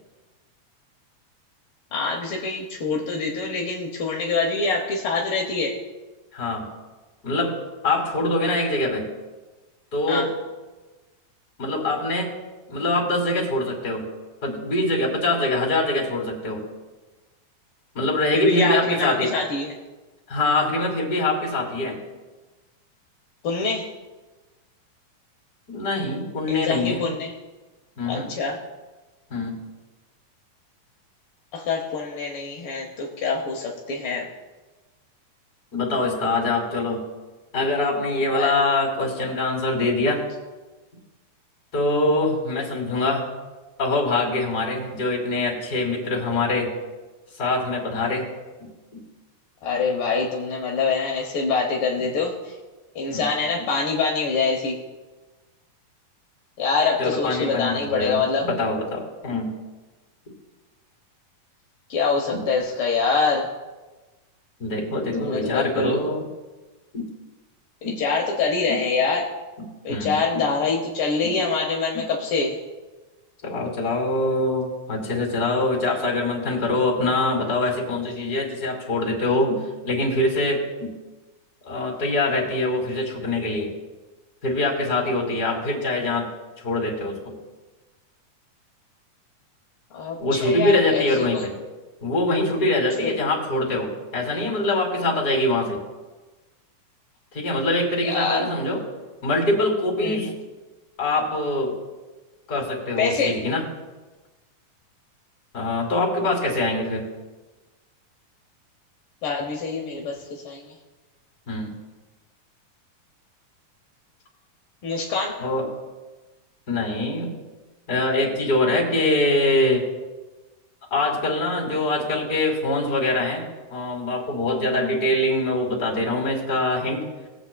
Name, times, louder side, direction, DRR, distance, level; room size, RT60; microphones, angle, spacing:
voice 1, 1.9-5.7 10.1-10.3 18.3-19.7 23.4-23.9 26.5-27.3 28.1-28.6 31.5-34.3 38.3-38.5 49.6-52.5 52.9-54.8 56.6-58.5 61.9-63.5 65.1-65.9 68.0-69.2 69.8-72.6 89.9-91.0 91.3-91.4 93.0-93.1 98.0-98.5 100.0-100.3 103.0-103.3 109.2-110.7 114.8-115.3, left 4 dB, 65° left, -1 dB, 1.3 m, -25 dB
voice 2, 6.3-6.7 7.2-7.6 7.8-9.1 9.9-10.3 11.6-12.3 12.7-14.1 14.4-16.6 17.9-19.3 20.3-22.0 25.7-27.1 28.0-28.3 29.3-29.6 35.7-37.0 37.5-40.2 41.7-43.3 43.8-46.7 47.3-48.3 48.6-49.0 53.1-53.3 57.0-59.5 62.3-62.4 64.6-66.2 66.9-67.1 67.8-67.9 68.7-68.8 69.6-70.4 71.2-71.3 71.9-72.0 73.4-80.9 81.6-83.7 84.4-86.3 86.6-87.2 90.2-91.5 92.0-95.8 97.3-98.8 99.2-100.3 101.0-101.7 102.5-103.6 105.5-107.1 111.5-111.7 115.4-115.7 116.7-117.3 117.9-119.8 120.9-127.0, left 2 dB, 30° left, -2 dB, 2.9 m, -24 dB
20.5 x 8.1 x 2.2 m, 1.2 s
omnidirectional pair, 3.6 m